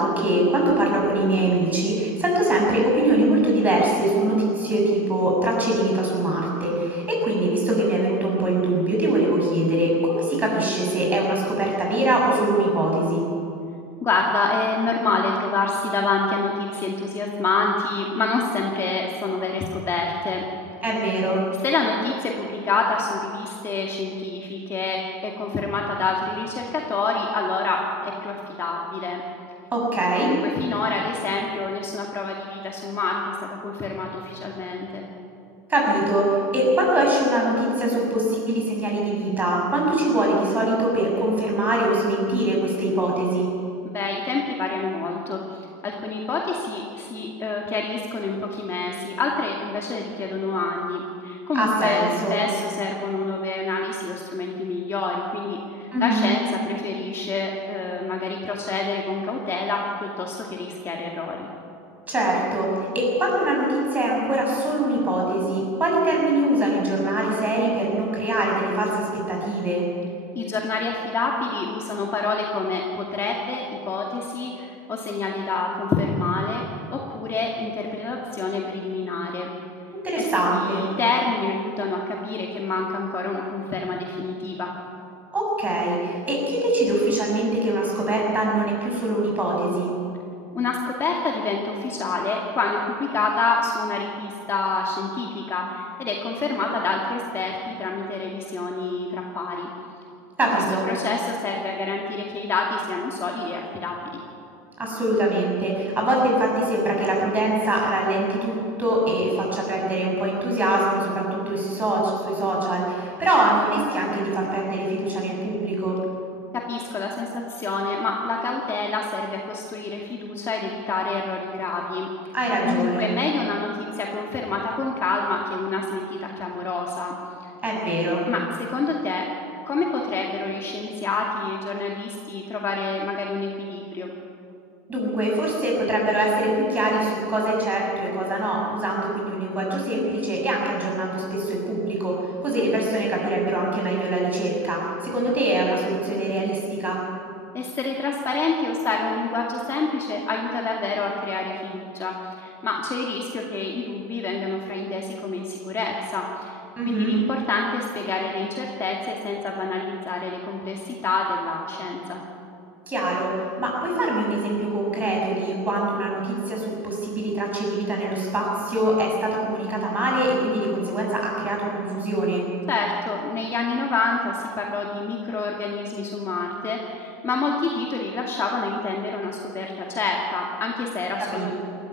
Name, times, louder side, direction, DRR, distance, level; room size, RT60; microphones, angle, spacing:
voice 1, 0.0-13.2 20.8-21.4 29.7-30.3 35.7-43.5 51.5-52.4 55.9-56.3 62.1-69.8 80.0-80.9 85.3-89.9 100.4-100.9 104.8-116.0 122.3-123.1 127.6-128.2 134.9-142.2 142.4-147.0 156.8-157.2 162.9-172.4 181.3-181.5, right 1 dB, 20° right, -1 dB, 7.0 m, -23 dB
voice 2, 14.0-20.4 21.6-29.2 30.2-33.4 33.6-35.1 43.8-61.5 70.3-76.6 76.9-79.5 80.1-84.7 90.5-99.7 100.5-104.2 116.5-122.1 122.6-127.1 128.3-129.3 129.6-134.1 147.5-156.6 156.9-162.2 172.7-181.5, left 3 dB, 25° left, 0 dB, 2.3 m, -27 dB
19.5 x 14.0 x 9.7 m, 2.5 s
supercardioid pair, 120°, 9 cm